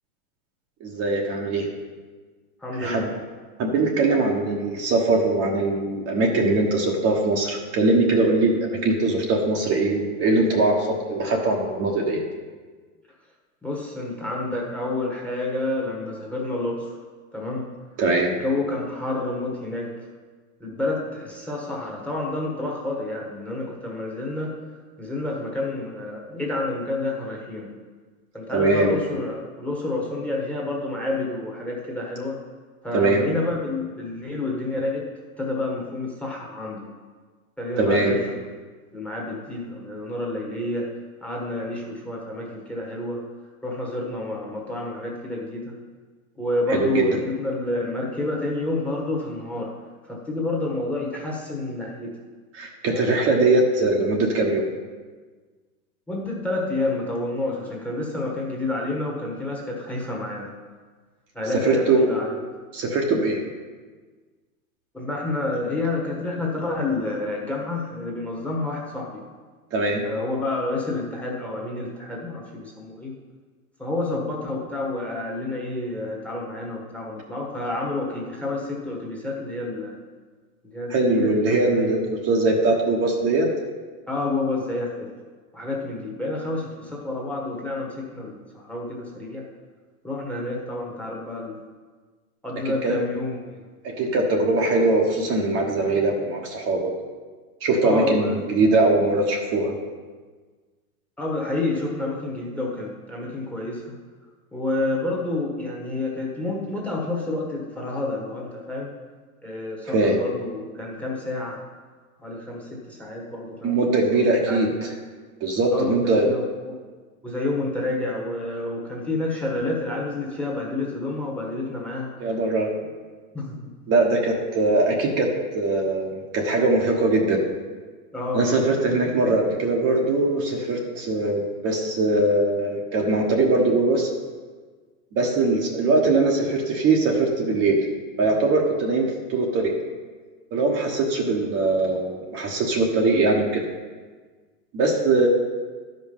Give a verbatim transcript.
ازيك عامل ايه؟ الحمد لله. حاب حابين نتكلم عن السفر وعن الأماكن اللي أنت زرتها في مصر، كلمني كده، قول لي الأماكن اللي أنت زرتها في مصر إيه؟ إيه الانطباع الخط- اللي أخدته عن المناطق دي؟ بص، انت عندك اول حاجة لما سافرنا الاقصر. تمام. تمام. الجو كان حر موت هناك. البلد تحسها صحراء. طبعا ده انطباع خاطئ، يعني ان انا كنت لما نزلنا نزلنا في مكان آه، بعيد عن المكان اللي احنا رايحينه. انت عارف بقى تمام. الاقصر الاقصر واسوان دي يعني فيها برضو معابد وحاجات كده حلوة. فلما تمام. جينا بقى بال- بالليل والدنيا راقت، ابتدى بقى مفهوم الصحراء عندي. ابتدينا بقى تمام. نلف في المعابد دي، الإنارة الليلية. قعدنا نشوي شوية في أماكن كده حلوة. رحنا زرنا م- مطاعم وحاجات كده جديدة. حلو وبرضو جدا. ركبنا المركبة تاني يوم برضو في النهار. فابتدي برضو الموضوع يتحسن من ناحيتي. كانت الرحلة ديت لمدة كام يوم؟ مدة تلات أيام ما طولناش، عشان كان لسه المكان جديد علينا، وكان في ناس كانت خايفة معانا. عائلات كده سافرتوا تقيلة علينا. سافرتوا بإيه؟ كنا احنا هي كانت رحلة تبع الجامعة، كان اللي بينظمها واحد صاحبي. تمام. آه، هو بقى رئيس الاتحاد أو أمين الاتحاد، معرفش بيسموه إيه. فهو ظبطها وبتاع، وقال لنا ايه تعالوا معانا وبتاع ونطلعوا. فعملوا كيجي خمس ست اتوبيسات، اللي هي ال- اللي هي الكبيره حلو، دي اللي هي كانت باين. الأوتوبيسات زي بتاعة جو باص ديت. اه، جو باص زيها كده. وحاجات من دي بقينا خمس اتوبيسات ورا بعض، وطلعنا مسكنا الصحراوي كده سريع. رحنا هناك طبعا، انت عارف بقى ال- قضينا أكيد كان الكام يوم كده. أكيد كانت تجربة حلوة، وخصوصا إن معاك زمايلك ومعاك صحابك، شفتوا اه أماكن ب- جديدة أول مرة تشوفوها. اه حقيقي شفنا اماكن جديده، وكانت اماكن كويسه. وبرضو يعني هي كانت ممت- متعه، وفي نفس الوقت فرهضه، اللي هو انت فاهم. آه، سفر فاهم. برضو كان كام ساعه. حوالي خمس ست ساعات برضو، فانت مدة كبيرة قاعد أكيد. هناك. بالظبط اه مدة مدة. كبيرة و... وزي يوم وانت راجع و... وكان في هناك شلالات، العيال نزلت فيها بهدلت هدومها وبهدلتنا معاها. يا نهار. لا، ده كانت أكيد كانت كانت حاجة مرهقة جدا. أنا اه سافرت هناك مرة قبل كده برضو، سافرت بس كان عن طريق برضو جو باص. بس ال- الوقت اللي أنا سافرت فيه سافرت بالليل، فيعتبر كنت نايم في طول الطريق، فلو ما حسيتش بال ما حسيتش بالطريق يعني وكده. بس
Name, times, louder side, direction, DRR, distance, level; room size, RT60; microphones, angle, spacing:
voice 1, 0.8-1.7 2.8-3.1 3.6-12.2 18.0-18.3 28.5-28.9 32.9-33.2 37.8-38.2 46.7-47.0 52.5-54.7 61.6-62.1 62.7-63.4 69.7-70.0 80.9-83.5 92.8-93.0 93.8-96.9 97.6-99.7 109.9-110.2 113.6-114.9 115.4-116.4 122.2-122.7 123.9-127.4 128.3-134.1 135.1-137.9 138.2-139.7 140.5-143.6 144.7-145.3, right 2 dB, 35° right, 0 dB, 1.2 m, -21 dB
voice 2, 2.6-3.1 13.6-17.0 17.3-17.7 18.4-19.9 20.6-24.5 25.0-27.7 28.3-32.4 32.8-35.1 35.4-36.9 37.6-38.2 38.9-40.9 41.2-43.2 43.6-45.7 46.4-49.7 50.1-52.1 52.9-53.4 56.1-60.5 61.3-62.4 64.9-69.2 70.0-73.1 73.8-80.0 80.6-81.4 81.7-82.0 84.1-85.1 85.5-89.4 90.0-91.6 92.4-93.6 97.8-98.3 101.2-104.0 104.5-108.9 109.4-111.6 112.2-113.9 114.3-114.8 115.7-116.8 117.2-122.1 123.3-123.7 128.1-128.7 135.8-136.0, left 2 dB, 5° left, -2 dB, 1.4 m, -29 dB
12.0 x 5.3 x 5.4 m, 1.4 s
hypercardioid pair, 130°, 45 cm